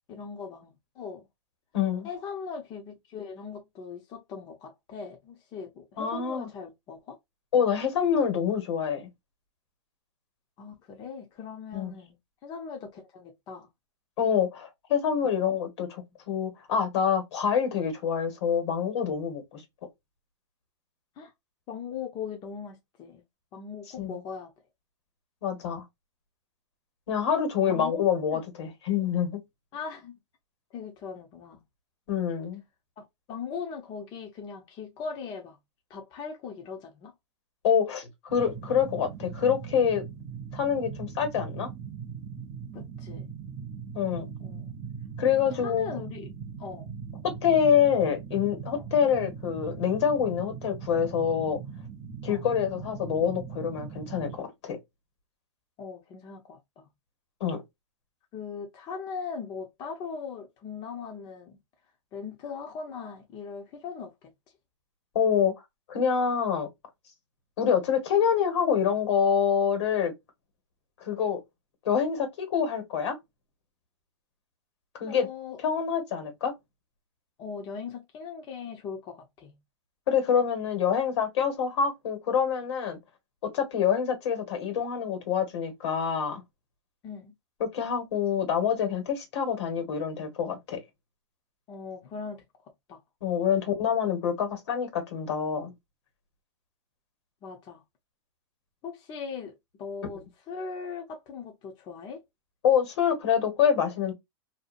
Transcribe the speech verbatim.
이런 거 많고 응. 해산물 비비큐 이런 것도 있었던 것 같아. 혹시 뭐 해산물 아, 잘 먹어? 어, 나 해산물 너무 좋아해. 아, 그래? 응. 그러면은 해산물도 괜찮겠다. 어, 해산물 이런 것도 좋고. 아, 나 과일 되게 좋아해서 망고 너무 먹고 싶어. 망고 거기 너무 맛있지. 망고 꼭 진, 먹어야 돼. 맞아. 그냥 하루 종일 망고만 망고는 먹어도 돼. 아, 되게 좋아하는구나. 음. 아, 망고는 거기 그냥 길거리에 막 다 팔고 이러지 않나? 어, 그, 그럴 것 같아. 그렇게 사는 게 좀 싸지 않나? 그치? 응. 어. 그래가지고, 차는 우리, 어, 호텔, 인, 어, 호텔을 그, 냉장고 있는 호텔 구해서 어, 길거리에서 사서 넣어놓고 이러면 괜찮을 것 같아. 어, 괜찮을 것 같다. 응. 그 차는 뭐 따로 동남아는 렌트하거나 이럴 필요는 없겠지? 어, 그냥, 우리 어차피 캐녀닝 하고 이런 거를, 그거, 여행사 끼고 할 거야? 그게 어, 편하지 않을까? 어, 여행사 끼는 게 좋을 것 같아. 그래, 그러면은 여행사 껴서 하고, 그러면은 어차피 여행사 측에서 다 이동하는 거 도와주니까, 응. 그렇게 하고, 나머지는 그냥 택시 타고 다니고 이러면 될 것 같아. 어, 그러면 될 것 같다. 어, 왜냐면 동남아는 물가가 싸니까 좀 더. 맞아. 혹시 너 술 같은 것도 좋아해? 어, 술 그래도 꽤 마시는,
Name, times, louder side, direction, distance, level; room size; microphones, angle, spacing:
voice 1, 0.1-1.3 2.0-7.2 10.6-12.2 12.4-13.7 21.2-21.3 21.7-23.2 23.5-24.5 25.5-25.6 27.7-28.1 28.3-28.4 29.7-30.2 30.7-31.6 33.0-35.6 35.9-37.1 42.7-43.3 44.4-44.7 45.5-46.3 46.6-46.9 48.7-48.8 52.3-52.4 55.8-56.9 58.3-61.6 62.1-64.3 75.1-75.6 77.4-79.6 87.0-87.3 91.7-92.4 92.9-93.0 97.4-97.8 98.8-99.5 99.8-102.2, left 6 dB, 30° left, 0.6 m, -39 dB
voice 2, 1.7-2.1 6.0-6.5 7.5-9.1 11.7-11.9 14.2-19.6 24.0-24.2 25.4-25.8 27.1-29.4 32.1-32.6 37.6-40.0 40.5-41.7 43.9-44.2 45.2-45.9 47.4-51.6 52.2-54.8 57.4-57.6 65.1-65.5 65.9-66.7 67.6-70.1 71.0-71.4 71.8-73.2 75.0-75.3 75.6-76.5 80.1-83.0 83.4-86.4 87.6-90.8 93.2-95.7 102.6-104.1, left 7 dB, 70° left, 1.4 m, -26 dB
sound 1, 38.3-54.4, right 6 dB, 25° right, 0.4 m, -40 dB
2.7 x 2.3 x 2.5 m
hypercardioid pair, 145°, 15 cm